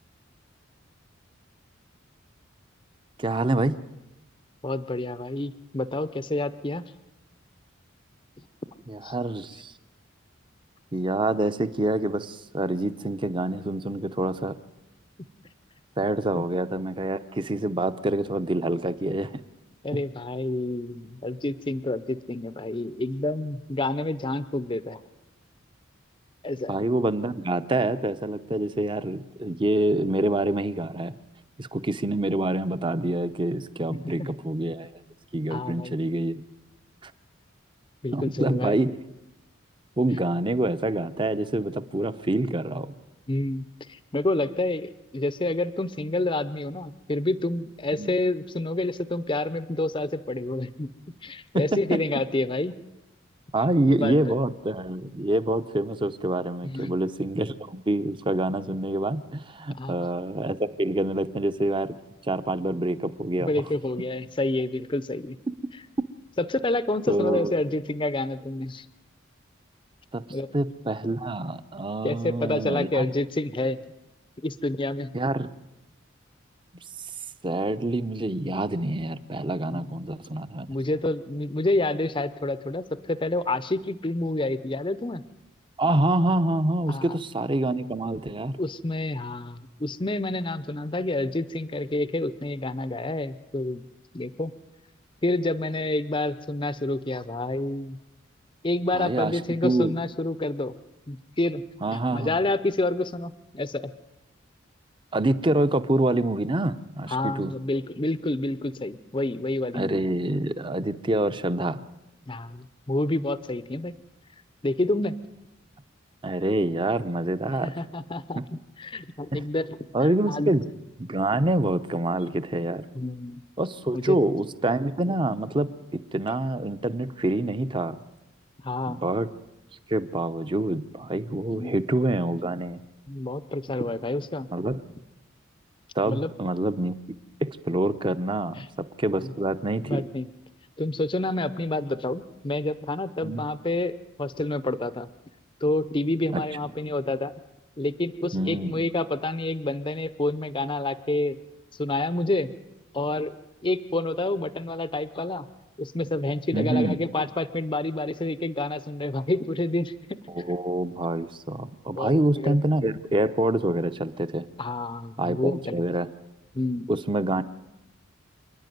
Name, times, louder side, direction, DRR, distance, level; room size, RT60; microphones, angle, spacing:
voice 1, 3.2-3.8 8.9-9.7 10.9-14.5 16.0-19.3 26.7-31.1 31.6-34.9 35.3-36.4 37.0-37.1 38.1-38.9 40.0-42.9 48.0-48.1 51.5-51.7 53.5-61.9 62.3-63.5 67.1-67.5 70.1-70.2 70.5-73.0 75.1-75.5 77.4-80.7 85.8-88.6 98.9-99.9 101.8-102.4 105.1-107.5 109.7-111.8 116.2-117.7 118.4-118.5 119.3-119.4 119.9-120.7 121.0-122.8 123.6-128.0 128.9-129.3 129.9-132.8 134.5-134.8 135.9-137.0 137.6-140.1 143.2-143.5 146.3-146.4 148.3-148.8 156.5-157.0 160.3-164.4 165.2-166.1 166.9-167.4, right 1 dB, 25° right, 13 dB, 0.7 m, -26 dB
voice 2, 4.6-6.8 9.0-9.1 16.3-16.5 19.8-25.0 26.4-26.7 34.0-34.3 35.5-35.9 38.0-38.8 43.3-50.9 51.2-52.7 53.9-54.3 56.6-56.9 59.8-60.1 63.4-65.4 66.4-68.8 70.3-70.5 72.0-73.8 74.4-75.1 79.7-80.0 80.7-85.2 86.9-87.2 88.6-93.8 94.1-94.5 95.2-98.0 98.6-100.7 101.1-101.6 102.1-103.9 107.1-110.0 112.3-113.9 114.6-115.1 117.6-118.4 118.8-119.8 120.3-120.5 122.9-123.4 123.9-124.2 128.6-129.0 131.5-131.7 133.1-134.5 136.1-136.3 138.6-138.7 139.2-139.3 139.8-140.3 140.8-143.9 144.2-145.1 145.6-147.3 147.8-151.4 151.8-152.5 152.9-153.3 153.6-155.5 155.8-160.2 162.0-162.6 164.6-165.8 166.5-166.9, left 2 dB, 25° left, 14 dB, 0.6 m, -28 dB
28.0 x 10.5 x 9.3 m, 0.96 s
head